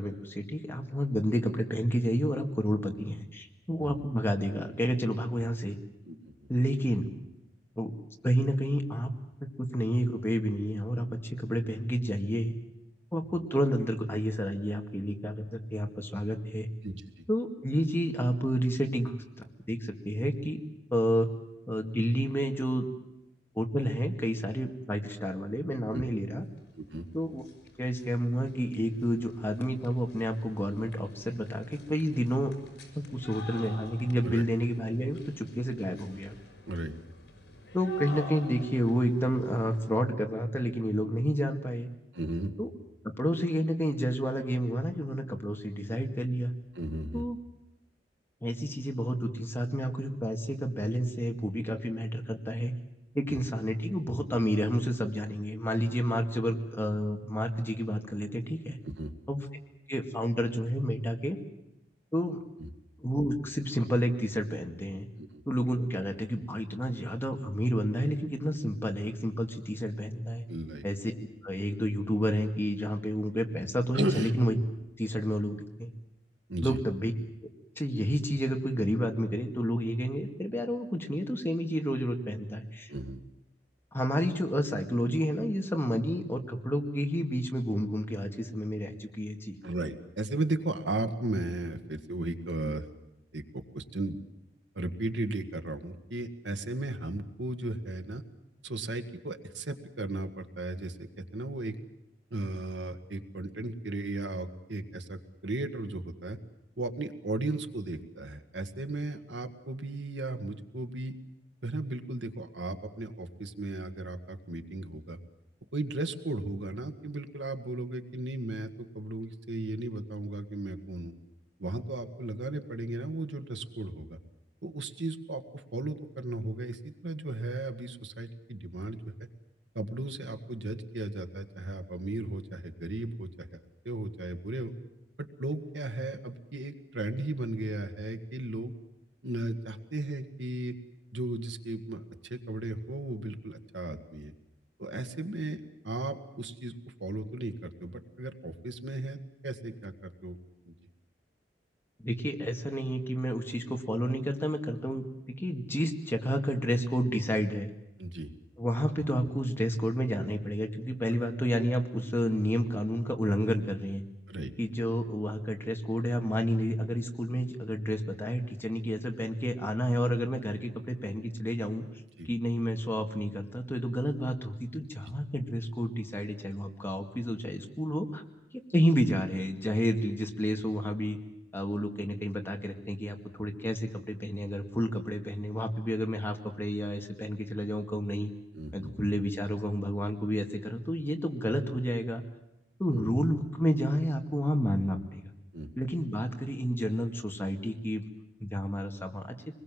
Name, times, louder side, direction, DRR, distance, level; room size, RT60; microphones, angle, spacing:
voice 1, 0.0-5.8 6.5-7.1 7.8-7.9 8.2-9.1 9.6-12.5 13.1-16.7 17.3-19.2 19.7-20.6 20.9-21.3 21.7-22.8 23.6-26.5 27.1-27.4 27.8-32.5 33.0-36.4 37.7-41.9 42.6-42.7 43.2-46.5 47.1-47.4 48.4-52.7 53.1-58.8 59.3-59.5 59.9-61.4 62.1-62.4 63.0-65.1 65.5-70.4 70.8-74.6 75.0-75.9 76.6-77.1 77.8-82.9 83.9-89.6 152.0-157.7 158.6-164.0 164.6-171.8 172.3-178.2 178.5-181.2 181.5-188.3 188.7-192.2 192.8-195.2 195.8-198.0 198.4-199.4, equal, 15° left, 3 dB, 2.2 m, -30 dB
voice 2, 6.1-6.5 16.8-17.2 25.9-26.0 26.8-27.1 34.2-34.4 36.7-36.9 42.1-42.5 46.8-47.2 53.3-53.4 58.8-59.1 62.6-62.7 65.2-65.4 70.5-70.8 73.9-74.3 76.5-76.8 82.9-83.2 89.6-92.8 93.3-94.2 94.8-98.2 98.6-101.8 102.3-106.4 106.8-111.1 111.6-115.2 115.7-121.1 121.6-124.2 124.6-129.0 129.8-134.7 135.2-138.7 139.2-140.7 141.1-144.3 144.8-145.6 145.8-146.7 147.0-150.4 150.7-150.8 158.0-158.3 164.3-164.5 172.2-172.3 188.5-188.9 192.9-193.0 195.5-195.7, right 2 dB, 90° right, 8 dB, 1.9 m, -35 dB
sound 1, 26.9-27.0 27.2-39.9, left 3 dB, 65° left, 5.5 m, -48 dB
25.5 x 21.0 x 7.6 m, 0.91 s
head